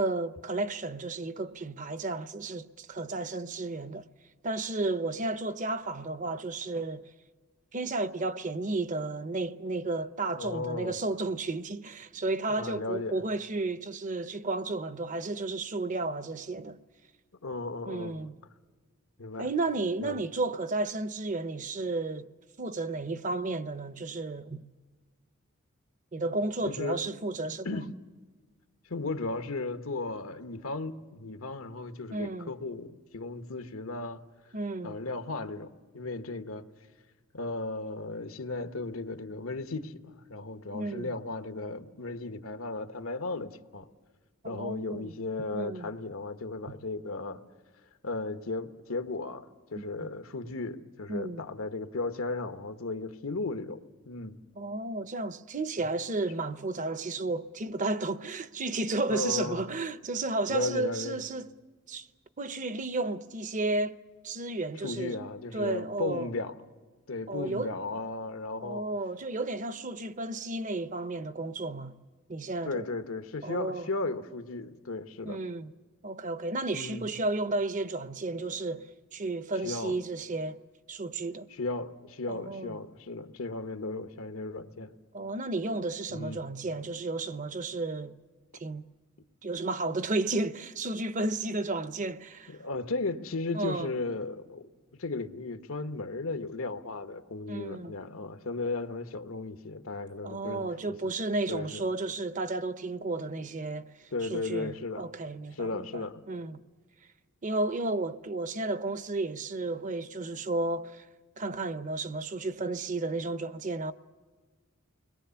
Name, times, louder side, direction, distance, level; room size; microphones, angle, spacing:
voice 1, 0.0-4.0 4.4-7.0 7.7-16.8 17.9-18.4 19.4-22.3 22.6-24.6 26.1-27.8 32.1-32.5 34.5-34.9 40.7-41.1 44.4-45.1 45.5-45.9 49.7-50.1 51.1-51.4 54.6-61.5 61.9-62.1 62.4-64.0 64.2-65.2 65.5-66.3 67.3-67.7 68.6-72.0 72.3-72.9 73.4-73.9 75.2-75.7 76.0-80.6 80.9-81.5 82.3-82.8 85.1-88.2 88.6-88.8 89.4-92.6 93.5-93.9 97.5-97.9 100.2-106.6 107.4-111.0 111.4-113.9, right 2 dB, 35° right, 0.7 m, -33 dB
voice 2, 10.3-11.0 12.5-13.2 17.4-18.2 19.2-19.5 20.0-20.2 26.6-27.0 27.6-27.9 28.9-34.2 34.8-36.7 37.3-43.9 44.4-47.4 48.0-53.8 54.0-54.4 59.1-59.6 60.5-61.2 64.8-66.5 67.1-68.8 72.6-75.4 76.7-77.1 79.6-80.0 81.5-84.9 86.1-86.4 92.5-94.7 95.0-101.1 101.5-101.8 104.1-105.1 105.5-106.2, left 3 dB, 85° left, 1.2 m, -35 dB
30.0 x 21.5 x 7.0 m
head